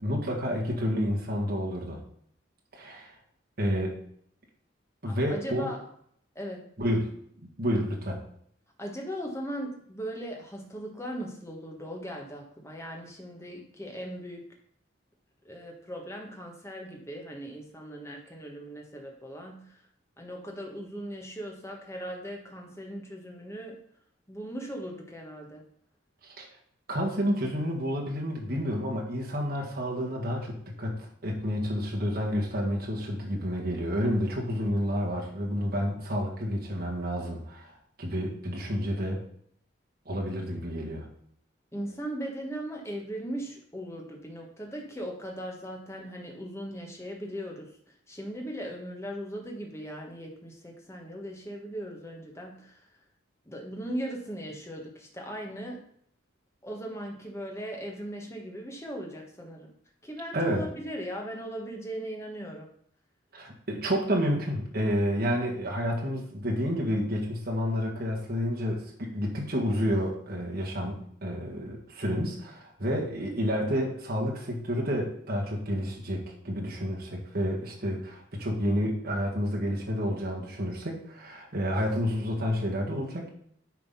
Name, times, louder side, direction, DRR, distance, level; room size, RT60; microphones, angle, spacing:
voice 1, 0.0-2.0 2.7-3.1 3.6-4.0 5.0-5.7 6.8-7.1 7.4-8.2 26.2-26.5 26.9-37.7 38.0-39.2 40.0-41.1 60.3-60.7 63.3-83.3, equal, 50° right, -2 dB, 1.7 m, -30 dB
voice 2, 5.0-5.8 6.3-6.7 8.8-14.5 15.4-19.8 20.2-23.8 24.3-25.7 41.7-47.7 48.1-52.8 53.5-55.8 56.6-59.7 60.0-62.7, equal, 15° left, 0 dB, 1.3 m, -38 dB
9.2 x 3.8 x 5.7 m, 0.65 s
head